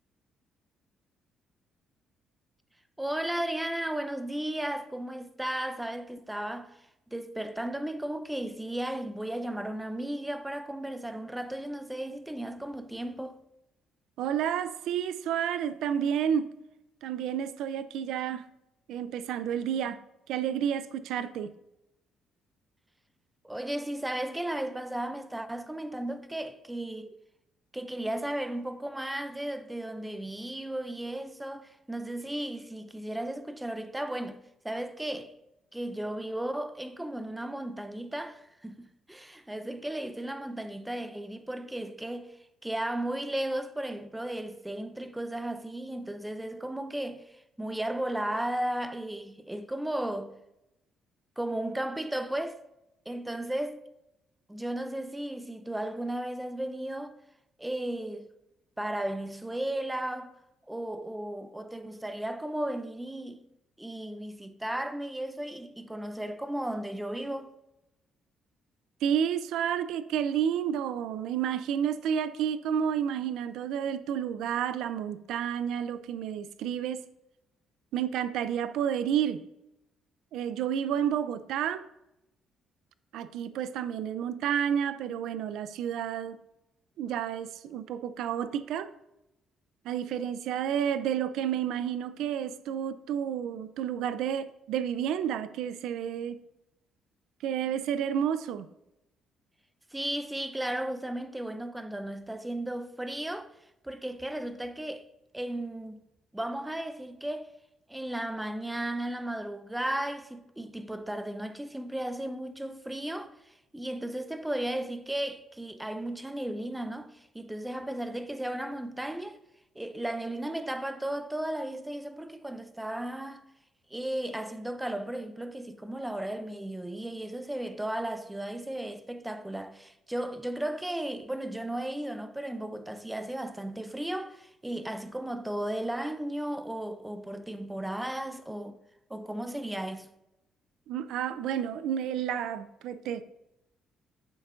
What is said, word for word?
Hola Adriana, buenos días, ¿cómo estás? Sabes que estaba despertándome como que decía y voy a llamar a una amiga para conversar un rato. Yo no sé si tenías como tiempo. Hola, sí, Suárez, también, también estoy aquí ya empezando el día. Qué alegría escucharte. Oye, sí, sabes que la vez pasada me estabas comentando que, que, que querías saber un poco más de, de dónde vivo y eso. No sé si, si quisieras escuchar ahorita. Bueno, sabes que, que yo vivo en como en una montañita. A veces que le dicen la montañita de Heidi porque es que queda muy lejos, por ejemplo, del centro y cosas así. Entonces es como que muy arbolada y es como, como un campito, pues. Entonces, yo no sé si, si tú alguna vez has venido eh, para Venezuela o, o- o te gustaría como venir y, y visitarme y eso y, y conocer como donde yo vivo. Sí, Suar, qué, qué lindo. Me imagino, estoy aquí como imaginando desde tu lugar, la montaña, lo que me describes. Me encantaría poder ir. Eh, yo vivo en Bogotá. Aquí pues también es montaña, pero bueno, la ciudad ya es un poco caótica. A diferencia de, de lo que me imagino que es tu, tu, tu lugar de, de vivienda, que se ve que debe ser hermoso. Sí, sí, claro, justamente, bueno, cuando no está haciendo frío, porque es que resulta que en, vamos a decir que en la mañana, en la madrugada y, si- y tipo tarde noche siempre hace mucho frío y entonces te podría decir que, que hay mucha neblina, ¿no? Y entonces a pesar de que sea una montaña, eh, la neblina me tapa todo, toda la vista y eso porque cuando está y haciendo calor, por ejemplo, que sí como la hora del mediodía y eso se ve toda la ciudad y se ve espectacular. Yo, yo creo que, bueno, yo no he ido, ¿no? Pero en Bogotá sí hace bastante frío, y así como todo el año o, o por temporadas o, o cómo sería eso. Mm, Ah, bueno, me la, pues, te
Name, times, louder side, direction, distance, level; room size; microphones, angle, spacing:
voice 1, 3.0-6.8 7.1-13.4 23.4-27.1 27.7-35.3 35.7-42.3 42.6-50.4 51.4-52.6 53.1-53.8 54.5-57.2 57.6-58.3 58.8-60.4 60.7-63.4 63.8-67.5 99.9-103.5 103.8-105.0 105.3-106.0 106.3-107.5 107.9-119.4 119.8-123.5 123.9-138.8 139.1-140.1, right 1 dB, 5° right, 0.4 m, -35 dB
voice 2, 14.2-16.5 17.0-18.5 18.9-20.0 20.3-21.5 69.0-77.1 77.9-79.4 80.3-81.8 83.1-86.4 87.0-88.9 89.8-96.4 97.4-98.7 140.9-143.2, right 9 dB, 75° right, 0.4 m, -30 dB
9.1 x 8.0 x 2.5 m
cardioid pair, 175°, 0 cm